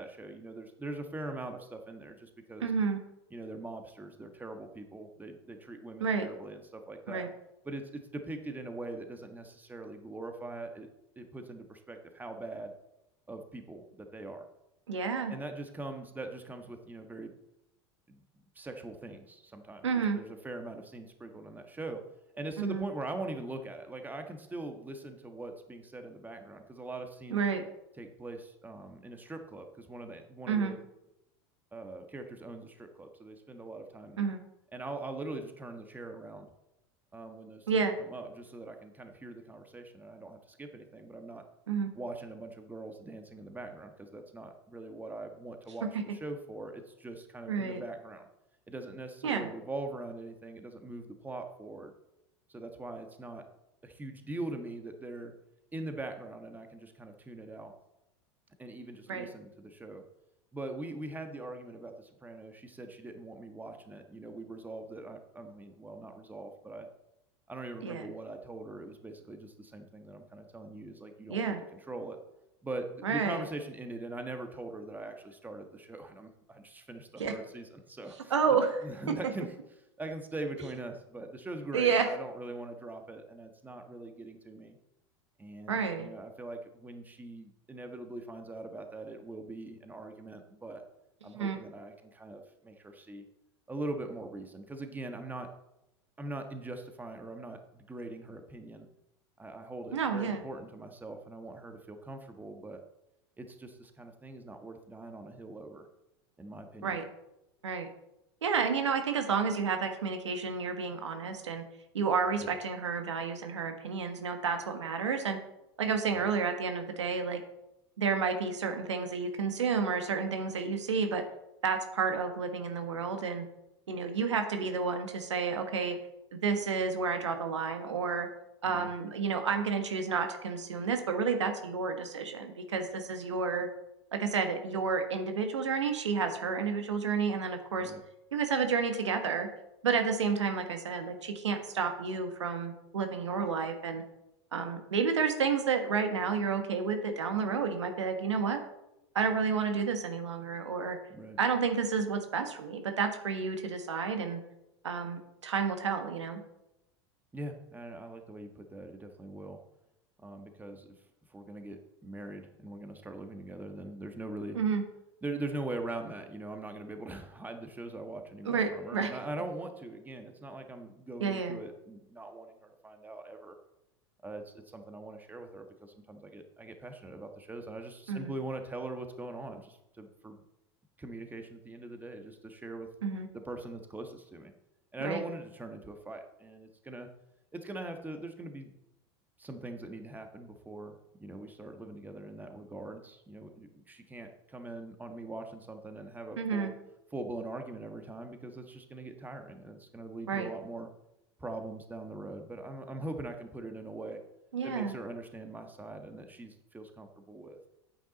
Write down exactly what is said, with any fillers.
that show. You know, there's there's a fair amount of stuff in there just because Mm-hmm. you know they're mobsters, they're terrible people, they they treat women Right. terribly and stuff like Right. that. But it's it's depicted in a way that doesn't necessarily glorify it. It it puts into perspective how bad of people that they are, Yeah. and that just comes that just comes with you know very sexual things sometimes. There's, Mm-hmm. there's a fair amount of scenes sprinkled on that show. And it's to the point Mm-hmm. where I won't even look at it. Like I can still listen to what's being said in the background because a lot of scenes Right. take place um, in a strip club because one of the one of Mm-hmm. the uh, characters owns a strip club, so they spend a lot of time there. Mm-hmm. And I'll, I'll literally just turn the chair around um, when those scenes Yeah. come up, just so that I can kind of hear the conversation and I don't have to skip anything. But I'm not Mm-hmm. watching a bunch of girls dancing in the background because that's not really what I want to watch the Right. show for. It's just kind of in the Right. background. It doesn't necessarily Yeah. revolve around anything. It doesn't move the plot forward. So that's why it's not a huge deal to me that they're in the background and I can just kind of tune it out and even just Right. listen to the show. But we, we had the argument about The Sopranos. She said she didn't want me watching it. You know, we resolved it. I, I mean, well, not resolved, but I, I don't even remember Yeah. what I told her. It was basically just the same thing that I'm kind of telling you is like you don't Yeah. have to control it. But the Right. conversation ended, and I never told her that I actually started the show, and I'm, I just finished the Yeah. third season. So Oh. that can that can stay between us. But the show's great. I Yeah. don't really want to drop it, and it's not really getting to me. And you Right. know, I feel like when she inevitably finds out about that, it will be an argument. But I'm hoping Mm-hmm. that I can kind of make her see a little bit more reason. Because again, I'm not I'm not injustifying or I'm not degrading her opinion. I, I hold it No, very yeah. important to myself, and I want her to feel comfortable. But it's just this kind of thing is not worth dying on a hill over, in my opinion. Right. Right. Yeah, and you know, I think as long as you have that communication, you're being honest and you are respecting her values and her opinions, you know, that's what matters. And like I was saying earlier, at the end of the day, like there might be certain things that you consume or certain things that you see, but that's part of living in the world. And, you know, you have to be the one to say, okay, this is where I draw the line, or, Mm-hmm. um, you know, I'm going to choose not to consume this, but really that's your decision because this is your, like I said, your individual journey. She has her individual journey. And then, of course, Yeah. you guys have a journey together. But at the same time, like I said, like she can't stop you from living your life. And um, maybe there's things that right now you're okay with that down the road you might be like, you know what? I don't really want to do this any longer, or Right. I don't think this is what's best for me. But that's for you to decide, and um, time will tell, you know? Yeah, and I like the way you put that. It definitely will. Um, because if, if we're going to get married and we're going to start living together, then there's no really hmm there, there's no way around that. You know, I'm not going to be able to hide the shows I watch anymore Right, from her, and right. I, I don't want to. Again, it's not like I'm going Yeah, yeah. into it not wanting her to find out ever. Uh, it's it's something I want to share with her because sometimes I get I get passionate about the shows and I just hmm simply want to tell her what's going on, just to for communication at the end of the day, just to share with hmm the person that's closest to me. And I don't Right. want it to turn into a fight. And it's gonna it's gonna have to. There's gonna be some things that need to happen before you know we start living together in that regards. You know, she can't come in on me watching something and have a full hmm full blown argument every time because it's just gonna get tiring and it's gonna lead to a Right. lot more problems down the road. But I'm I'm hoping I can put it in a way that makes Yeah. her understand my side and that she feels comfortable with.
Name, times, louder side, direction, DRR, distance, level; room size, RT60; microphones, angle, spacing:
voice 1, 0.0-2.7 3.3-7.3 7.6-10.9 11.1-12.7 13.3-14.4 15.3-17.4 18.1-22.0 22.3-27.4 28.0-30.8 31.7-34.3 34.7-36.5 37.1-41.4 41.9-48.2 48.7-51.9 52.5-53.4 53.8-55.3 55.7-57.7 58.6-60.0 60.5-66.9 67.5-72.2 72.6-78.3 78.8-79.5 80.0-84.8 85.4-90.8 91.2-93.2 93.7-95.5 96.2-98.9 99.4-102.8 103.4-105.9 106.4-107.0 112.4-112.5 116.1-116.3 128.6-128.9 137.8-138.0 151.1-151.4 157.3-159.6 160.2-161.0 161.3-164.6 165.2-173.6 174.2-180.4 181.0-182.9 183.4-184.5 184.9-187.1 187.5-188.7 189.4-196.8 197.1-200.9 201.4-204.2 204.6-207.6, right 2 dB, 10° right, 5 dB, 1.4 m, -42 dB
voice 2, 2.6-3.0 6.0-6.3 7.1-7.3 14.9-15.3 19.8-20.2 22.6-22.8 27.3-27.6 30.5-30.7 34.2-34.4 37.7-37.9 41.7-41.9 45.9-46.0 47.5-47.8 49.2-49.5 59.1-59.3 67.8-68.1 71.3-71.6 73.0-73.4 77.2-77.3 78.3-78.8 79.1-79.3 81.7-82.1 85.7-86.1 91.3-91.6 99.9-100.4 106.8-107.0 107.6-107.9 108.4-111.6 111.9-115.4 115.8-117.4 118.0-121.2 121.6-123.5 123.9-126.0 126.3-128.3 128.6-133.7 134.1-137.9 138.3-139.5 139.8-144.0 144.5-148.6 149.1-151.0 151.4-154.4 154.8-156.4 164.5-164.8 168.4-169.1 171.2-171.6 178.1-178.3 183.0-183.3 185.0-185.2 196.4-196.7 200.3-200.5 204.5-204.9, right 5 dB, 85° right, 6 dB, 1.4 m, -30 dB
9.0 x 8.6 x 4.1 m, 0.88 s
hypercardioid pair, 90°, 15 cm